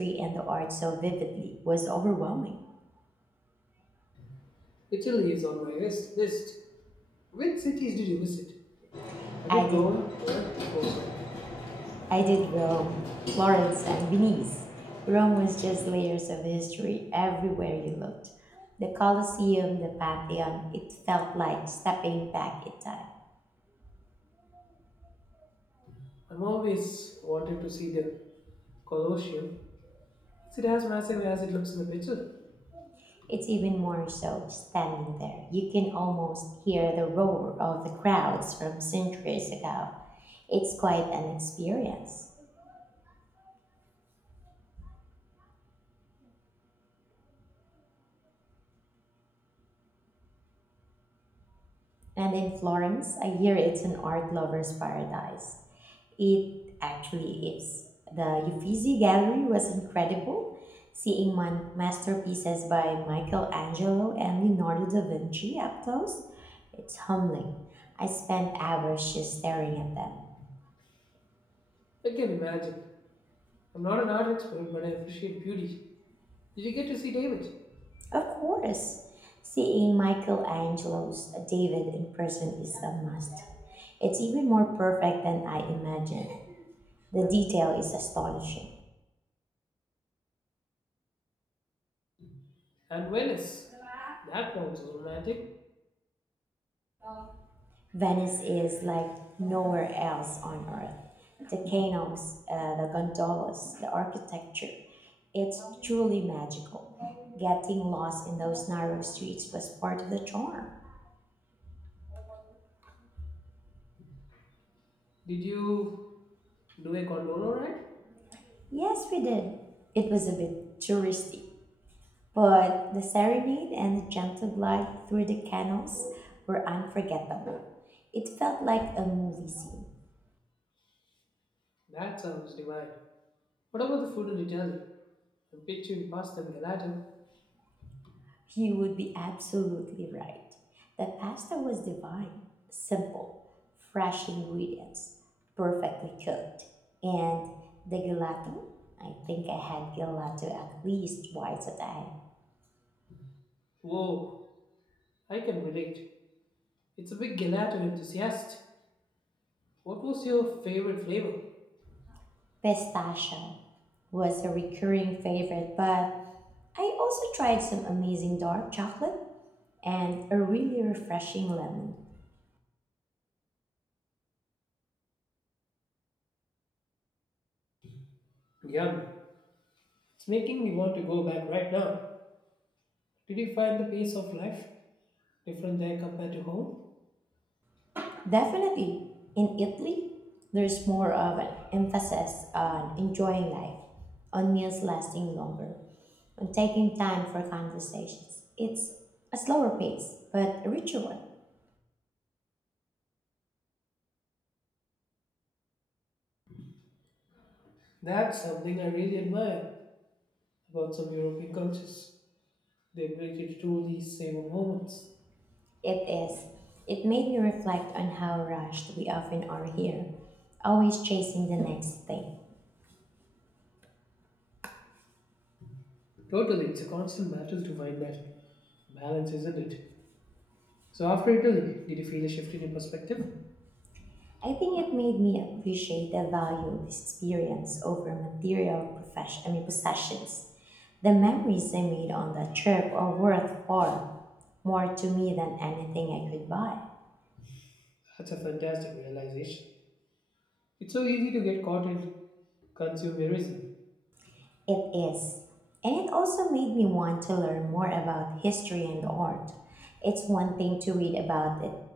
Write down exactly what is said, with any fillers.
and the art so vividly was overwhelming. Italy is on my list. list. Which cities did you visit? Have I you did gone there before? I did Rome, Florence, and Venice. Rome was just layers of history everywhere you looked. The Colosseum, the Pantheon, it felt like stepping back in time. I'm always wanted to see the Colosseum. Is it as massive as it looks in the picture? It's even more so standing there. You can almost hear the roar of the crowds from centuries ago. It's quite an experience. And in Florence, I hear it's an art lover's paradise. It actually is. The Uffizi Gallery was incredible. Seeing mon- masterpieces by Michelangelo and Leonardo da Vinci up close, it's humbling. I spent hours just staring at them. I can imagine. I'm not an art expert, but I appreciate beauty. Did you get to see David? Of course, seeing Michelangelo's David in person is a must. It's even more perfect than I imagined. The detail is astonishing. And Venice. That one was romantic. Venice is like nowhere else on earth. The canals, uh, the gondolas, the architecture. It's truly magical. Getting lost in those narrow streets was part of the charm. Did you do a gondola ride? Yes, we did. It was a bit touristy, but the serenade and the gentle glide through the canals were unforgettable. It felt like a movie scene. That sounds divine. What about the food in Italy? I'm picturing pasta and gelato. You would be absolutely right. The pasta was divine, simple, fresh ingredients, perfectly cooked. And the gelato, I think I had gelato at least twice a day. Whoa, I can relate. It's a big gelato enthusiast. What was your favorite flavor? Pistachio was a recurring favorite, but I also tried some amazing dark chocolate and a really refreshing lemon. Yum. It's making me want to go back right now. Did you find the pace of life different there compared to home? Definitely. In Italy, there's more of an emphasis on enjoying life, on meals lasting longer, on taking time for conversations. It's a slower pace, but a richer one. That's something I really admire about some European cultures. The ability to truly savor moments. It is. It made me reflect on how rushed we often are here, always chasing the next thing. Totally, it's a constant battle to find that balance, isn't it? So after Italy, did you feel a shift in your perspective? I think it made me appreciate the value of experience over material profession, I mean, possessions. The memories I made on that trip are worth far more to me than anything I could buy. That's a fantastic realization. It's so easy to get caught in consumerism. It is. And it also made me want to learn more about history and art. It's one thing to read about it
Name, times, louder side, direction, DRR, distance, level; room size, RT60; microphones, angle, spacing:
voice 1, 0.0-2.6 9.1-9.9 12.1-13.0 13.3-14.5 15.1-18.1 18.5-20.8 21.1-23.1 32.7-39.9 40.2-42.1 42.6-42.8 52.2-55.4 55.8-56.4 56.8-57.7 58.1-60.4 60.7-67.5 67.7-70.2 78.1-79.3 79.6-86.6 87.1-88.7 93.8-94.2 97.0-97.3 97.9-99.1 99.4-100.9 101.4-104.7 105.0-110.7 112.1-112.4 118.3-118.4 118.7-119.5 119.9-120.5 120.8-121.4 122.3-127.7 128.1-129.9 138.5-140.3 141.0-142.3 142.9-143.3 143.9-145.0 145.6-146.4 147.0-147.4 147.9-148.6 149.0-152.1 162.6-163.5 164.1-166.1 166.7-169.1 169.8-172.0 188.0-189.0 189.4-190.0 190.5-193.7 194.3-195.7 196.4-198.2 198.6-198.7 199.3-200.0 200.3-201.2 215.8-216.4 216.9-220.1 220.6-221.8 222.1-222.2 233.2-233.3 234.4-238.9 239.2-240.4 240.7-244.0 244.6-246.8 254.7-255.3 255.8-259.4 259.7-261.7, right 1 dB, 20° right, 3 dB, 0.8 m, -30 dB
voice 2, 4.9-6.5 7.3-8.4 9.4-11.1 12.2-12.3 25.9-26.0 26.3-28.1 28.9-29.5 30.5-32.3 72.0-72.8 73.7-75.7 76.6-77.5 92.2-92.3 92.9-93.6 94.2-95.4 115.3-116.0 116.8-117.8 131.9-132.9 133.7-134.8 135.5-137.0 153.1-153.2 153.8-154.3 155.3-155.9 157.0-158.6 159.9-161.4 177.8-177.9 178.6-179.0 180.3-182.0 183.3-184.7 185.5-186.7 206.5-206.6 208.0-209.7 210.7-212.1 212.9-215.1 225.6-225.7 226.2-228.2 228.9-229.7 230.9-233.2 247.4-247.7 248.1-249.6 250.8-252.1 252.8-253.6, left 2 dB, 50° left, 2 dB, 0.9 m, -32 dB
sound 1, 8.9-15.9, left 2 dB, 75° left, 2.2 m, -38 dB
12.5 x 4.5 x 2.2 m, 0.99 s
wide cardioid pair, 135°, 10 cm